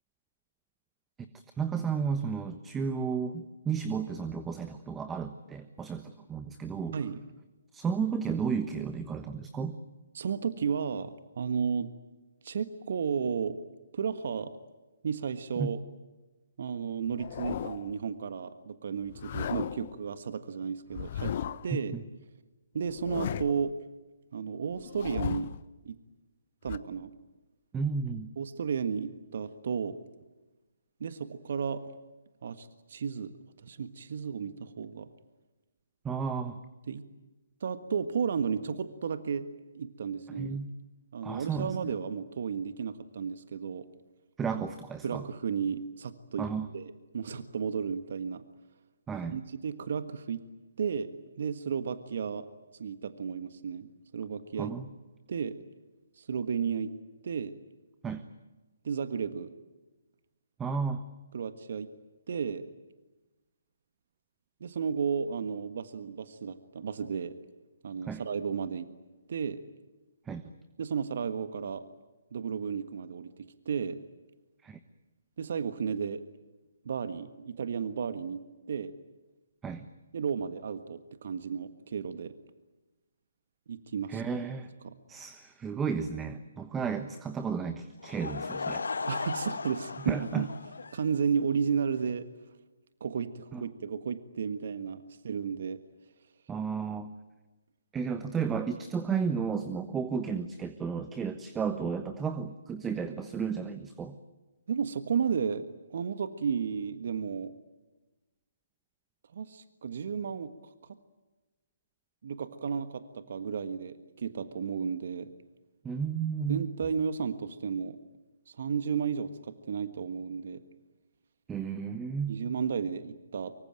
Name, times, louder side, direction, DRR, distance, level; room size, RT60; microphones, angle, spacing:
voice 1, 1.6-7.0 7.7-9.8 15.6-15.7 21.7-22.0 27.7-28.3 36.0-36.6 40.4-40.7 41.2-41.8 44.4-45.2 46.4-46.7 49.1-49.4 54.6-54.9 58.0-58.2 60.6-61.0 68.1-68.2 70.3-70.4 74.6-74.8 79.6-79.9 84.1-84.7 85.1-88.8 90.1-90.4 93.5-93.6 96.5-97.1 97.9-104.1 115.8-116.6 121.5-122.4, right 6 dB, 10° right, 10 dB, 1.2 m, -33 dB
voice 2, 10.1-11.9 12.4-13.6 13.9-14.5 15.0-15.8 16.6-21.4 21.6-21.9 22.7-23.8 24.3-25.5 25.8-26.0 26.6-27.1 28.4-30.0 31.0-31.9 32.4-33.3 33.6-35.1 36.9-37.0 37.6-39.5 39.7-40.6 41.1-43.8 45.0-46.5 46.7-48.4 49.2-50.4 50.8-51.1 51.4-52.5 52.8-54.7 55.3-55.6 56.2-56.9 57.2-57.6 58.8-59.5 61.3-61.9 62.3-62.7 64.6-67.4 67.8-68.9 69.3-69.6 70.8-71.8 72.3-74.0 75.4-76.2 76.8-78.4 78.7-78.9 80.1-82.3 83.7-84.2 84.8-84.9 89.1-90.5 90.9-92.3 93.0-95.8 104.7-107.5 109.3-110.5 112.2-115.3 116.5-118.0 118.5-120.6 122.3-123.5, right 6 dB, 55° right, 11 dB, 1.5 m, -33 dB
sound 1, 17.1-18.0 19.1-20.0 20.9-21.8 22.8-23.7 24.8-25.6 26.7-26.8, left 10 dB, 40° left, 1.0 m, -36 dB
Laughter / Crowd, 88.0-91.5, left 4 dB, 70° left, 1.4 m, -37 dB
25.0 x 23.5 x 9.1 m, 1.1 s
figure-of-eight pair, 135°, 0 cm